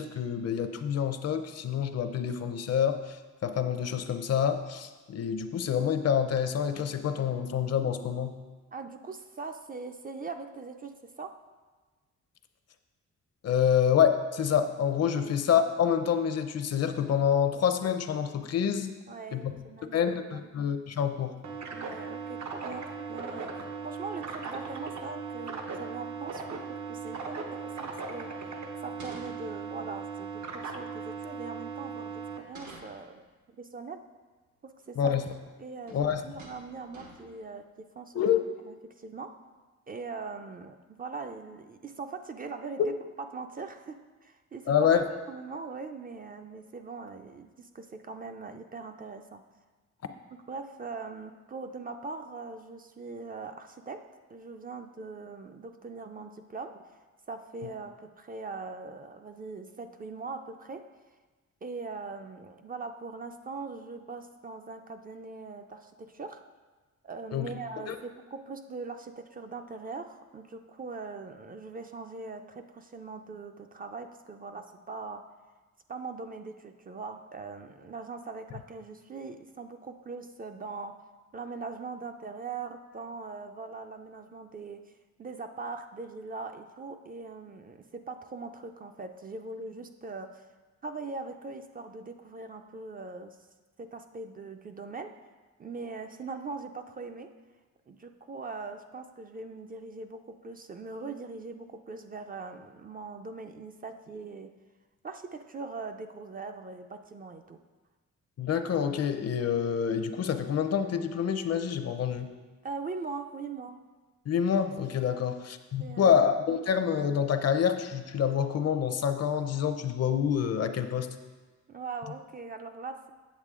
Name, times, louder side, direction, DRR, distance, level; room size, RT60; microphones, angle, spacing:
voice 1, 0.0-8.4 13.4-18.9 19.3-19.5 19.9-21.3 35.0-35.3 35.9-36.2 38.1-38.4 44.7-45.0 67.3-67.6 67.9-68.0 108.4-112.3 114.3-121.1, left 8 dB, 55° left, 9 dB, 0.6 m, -27 dB
voice 2, 8.7-11.3 15.1-15.2 19.1-20.5 21.7-23.5 23.8-28.3 28.8-33.2 33.6-34.0 34.6-35.2 35.6-38.1 38.6-39.3 39.9-44.8 45.3-49.4 50.5-54.0 54.3-56.8 57.3-60.8 61.6-66.4 67.0-75.2 75.9-81.0 81.3-84.9 85.2-90.5 90.8-93.4 93.8-95.2 95.6-97.3 97.9-104.5 105.0-107.6 112.6-113.8 115.1-115.4 115.8-116.2 121.7-123.1, right 4 dB, 30° right, 6 dB, 0.4 m, -41 dB
sound 1, 21.4-32.4, right 5 dB, 70° right, 1.0 m, -38 dB
sound 2, 28.9-29.9 32.2-33.2 34.9-35.0 35.3-35.6 35.8-36.1 36.4-37.4, right 2 dB, 85° right, 1.7 m, -49 dB
8.3 x 7.9 x 3.7 m, 1.3 s
wide cardioid pair, 145°, 29 cm